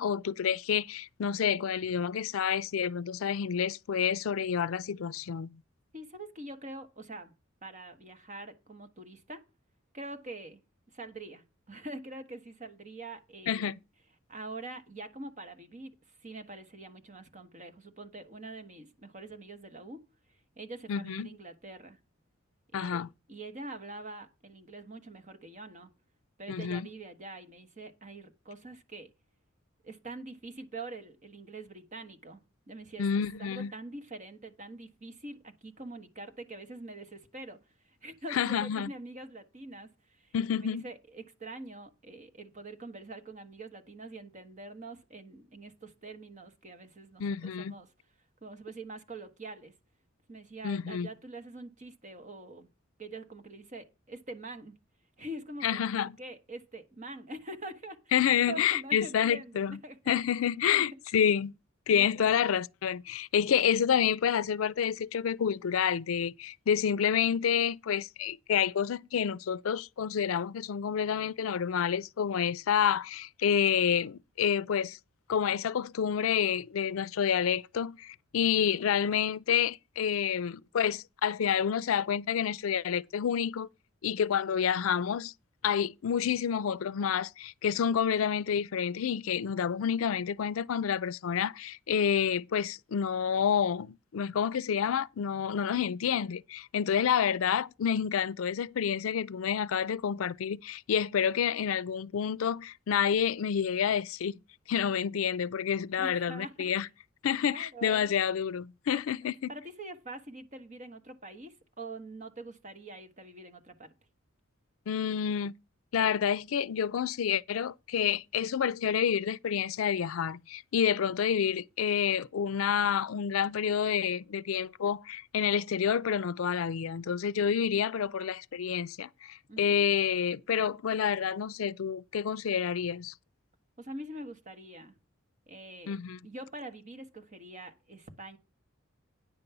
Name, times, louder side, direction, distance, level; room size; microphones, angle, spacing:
voice 1, 0.0-5.6 13.5-13.7 20.9-21.3 22.7-23.1 26.5-26.9 33.0-33.7 38.3-38.9 40.3-40.8 47.2-47.7 50.6-51.1 55.6-56.1 58.1-59.8 60.1-61.5 61.9-75.0 75.3-83.7 84.0-85.3 85.6-104.4 104.7-106.9 107.2-109.3 114.9-115.5 115.9-133.1 135.9-136.2, left 8 dB, 80° left, 0.4 m, -29 dB
voice 2, 5.9-7.3 7.6-9.4 9.9-10.6 10.9-13.7 14.3-20.0 20.5-22.0 22.7-23.0 23.3-25.9 26.4-29.1 29.8-32.4 32.7-33.0 33.4-37.6 37.8-39.9 40.2-47.9 48.4-49.7 50.3-52.7 53.0-54.8 55.2-58.0 58.5-60.2 60.7-60.8 61.9-62.3 106.0-106.5 107.5-108.2 108.9-109.0 109.5-113.9 129.5-129.6 133.8-134.9 135.5-136.0 136.2-138.4, right 2 dB, 40° right, 1.4 m, -44 dB
9.7 x 5.3 x 6.9 m
head